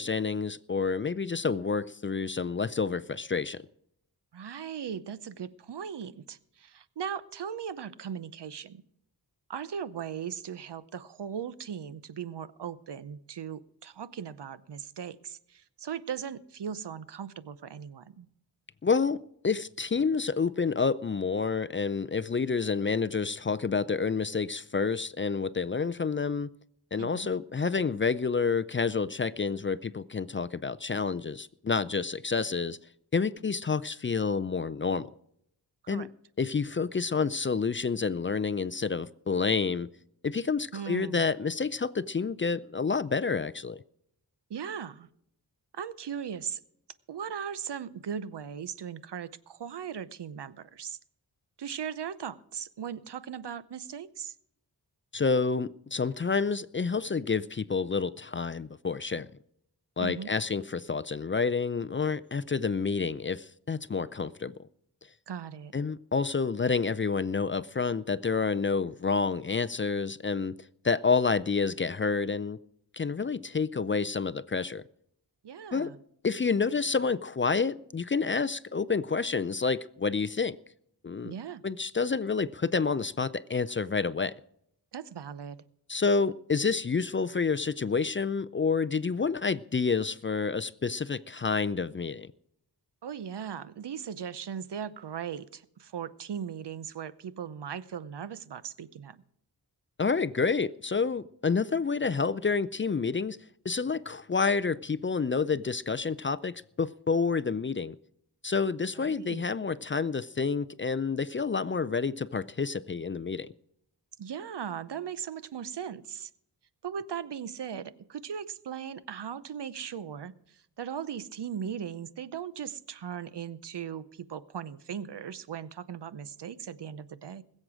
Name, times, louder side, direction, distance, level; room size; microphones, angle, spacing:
voice 1, 0.0-3.6 18.8-26.5 26.9-32.8 33.1-35.1 35.9-36.1 36.4-39.9 40.2-43.8 55.1-59.3 60.0-64.5 65.7-70.6 70.8-72.6 72.9-74.8 75.7-75.9 76.2-80.6 81.0-81.3 81.6-84.3 85.9-92.3 100.0-103.4 103.6-108.0 108.4-113.5, left 5 dB, 30° left, 0.4 m, -29 dB
voice 2, 4.3-8.8 9.5-18.3 27.0-27.3 35.8-36.1 40.7-41.2 44.5-45.1 45.7-46.6 47.1-51.0 51.6-54.4 60.0-60.3 65.3-65.7 75.4-76.0 81.2-81.6 84.9-85.6 93.0-99.2 109.0-109.4 114.2-116.3 116.8-127.4, right 8 dB, 75° right, 0.7 m, -38 dB
21.0 x 7.6 x 4.9 m
wide cardioid pair, 80°, 41 cm